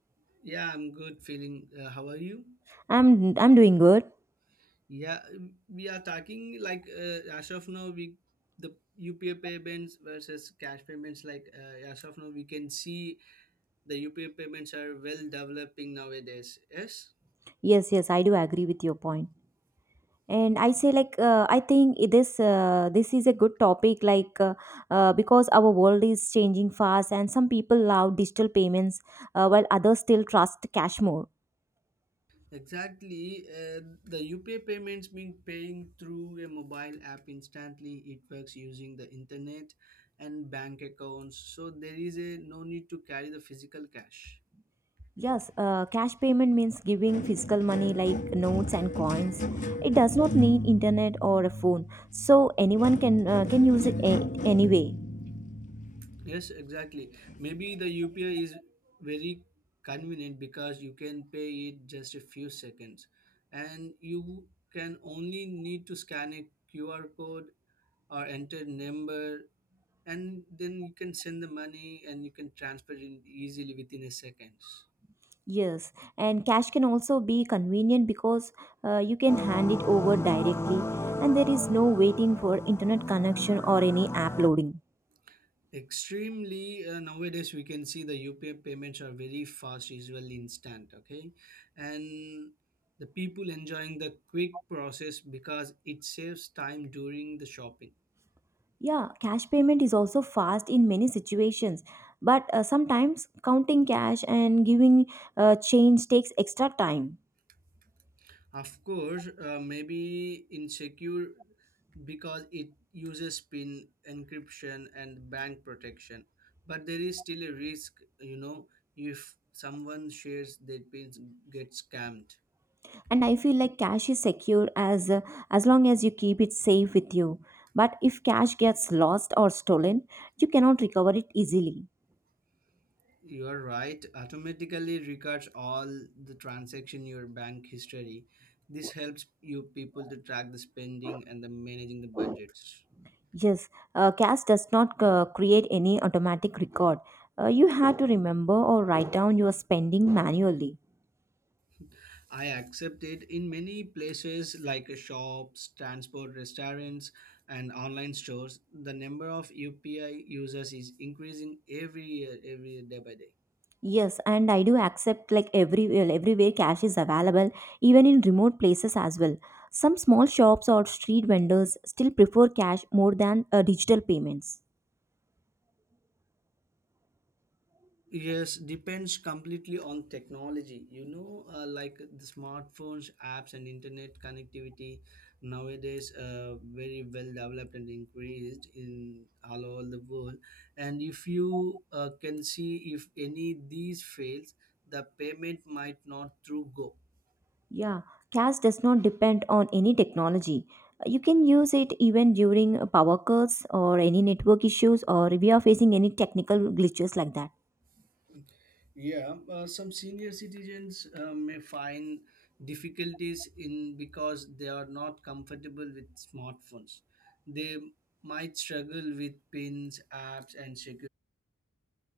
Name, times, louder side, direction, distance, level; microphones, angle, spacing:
voice 1, 0.4-2.6 4.9-8.2 8.6-13.5 13.9-17.1 32.5-44.4 56.3-58.7 59.0-59.4 59.8-63.1 63.5-67.5 68.1-69.5 70.1-74.8 85.3-85.4 85.7-92.5 93.0-97.9 108.2-111.4 112.0-116.2 116.7-117.9 118.2-118.7 119.0-122.3 133.2-142.8 151.8-163.3 178.1-194.5 194.9-196.9 208.3-217.0 217.5-217.9 218.2-221.1, right 2 dB, 45° right, 3.5 m, -39 dB
voice 2, 2.9-4.1 17.6-19.3 20.3-31.2 45.2-55.0 75.5-84.7 98.8-107.2 122.8-131.9 141.1-141.2 142.2-142.4 143.3-150.8 163.8-174.4 197.7-198.0 198.3-207.5, right 2 dB, 15° right, 0.4 m, -24 dB
sound 1, 46.5-46.7 46.9-56.6 57.3-57.5 58.2-58.3, left 1 dB, 35° left, 4.0 m, -34 dB
sound 2, 79.3-84.5, left 1 dB, 10° left, 0.8 m, -33 dB
head